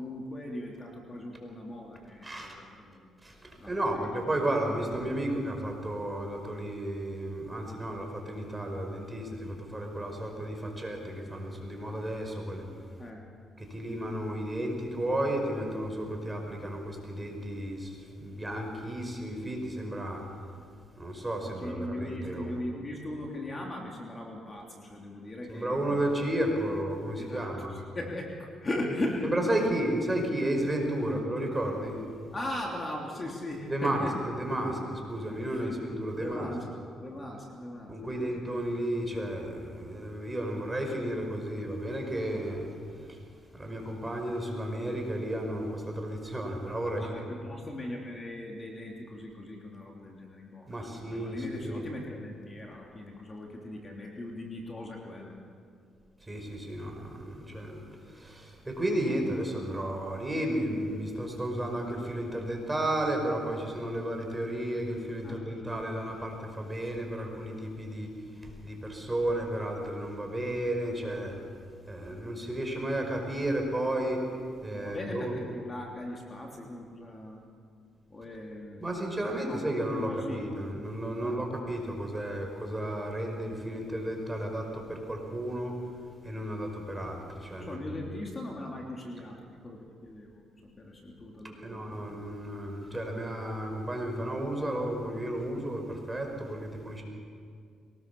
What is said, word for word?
Comunque è diventato quasi un po' una moda. Eh no, perché poi guarda, ho visto un mio amico che ha fatto, è andato lì, anzi no, l'ha fatto in Italia dal dentista, si è fatto fare quella sorta di faccette che fanno, sono di moda adesso, quelle eh. che ti limano i denti tuoi e ti mettono sopra, ti applicano questi denti bianchissimi, fitti, sembra, non so, sembra sì, veramente... Ho visto uno che li ama, mi sembrava un pazzo, cioè devo dire sembra che... uno del circo, come si chiama? Sembra, sai chi? Sai chi? Ace Ventura, te lo ricordi? Ah, bravo, sì, sì. The Mask, The Mask, scusami, non Ace Ventura, The Mask. The Mask, The Mask. Con quei dentoni lì, cioè, io non vorrei finire così, va bene che la mia compagna del Sud America lì hanno questa tradizione, però vorrei... Il posto meglio per dei denti così così che una roba del genere in bocca. Ma sì, ma sì, sì. Se non ti metti la dentiera, alla fine, cosa vuoi che ti dica? È più dignitosa quella. Sì, sì, sì, no, cioè... E quindi niente, adesso andrò lì, mi, mi sto, sto usando anche il filo interdentale, però poi ci sono le varie teorie che il filo interdentale da una parte fa bene per alcuni tipi di, di persone, per altre non va bene, cioè eh, non si riesce mai a capire poi... Eh, bene dove... perché ti blacca gli spazi, o è... Ma sinceramente sai che non l'ho capito, non, non, non l'ho capito cos'è, cosa rende il filo interdentale adatto per qualcuno e non adatto per altri. Cioè, cioè, il mio dentista non me l'ha mai consigliato, è quello che ti chiedevo, sapere se tu te lo eh no, no, non, cioè la mia compagna mi fa no, usalo, perché io lo uso, è perfetto, perché ti puoi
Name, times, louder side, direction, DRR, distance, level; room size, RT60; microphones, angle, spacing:
voice 1, 0.0-3.1 3.6-4.4 13.0-13.2 21.6-26.0 27.2-29.8 30.1-30.2 31.1-31.2 32.3-34.2 34.5-34.8 35.5-36.7 37.0-38.3 46.8-50.7 50.9-55.4 65.2-65.5 74.7-77.4 78.1-78.8 79.4-80.6 81.2-81.4 87.5-90.4 90.8-92.2, left 1 dB, 30° left, 0 dB, 3.1 m, -39 dB
voice 2, 3.2-12.7 13.6-20.3 21.0-22.5 25.5-27.8 29.2-32.0 33.7-36.5 37.9-42.7 43.0-43.2 43.5-47.1 50.7-51.9 56.2-71.4 71.9-74.3 74.6-75.4 78.8-87.9 91.6-97.0, right 1 dB, 15° right, 2 dB, 5.1 m, -33 dB
23.0 x 19.5 x 7.0 m, 2.2 s
cardioid pair, 90°, 0 cm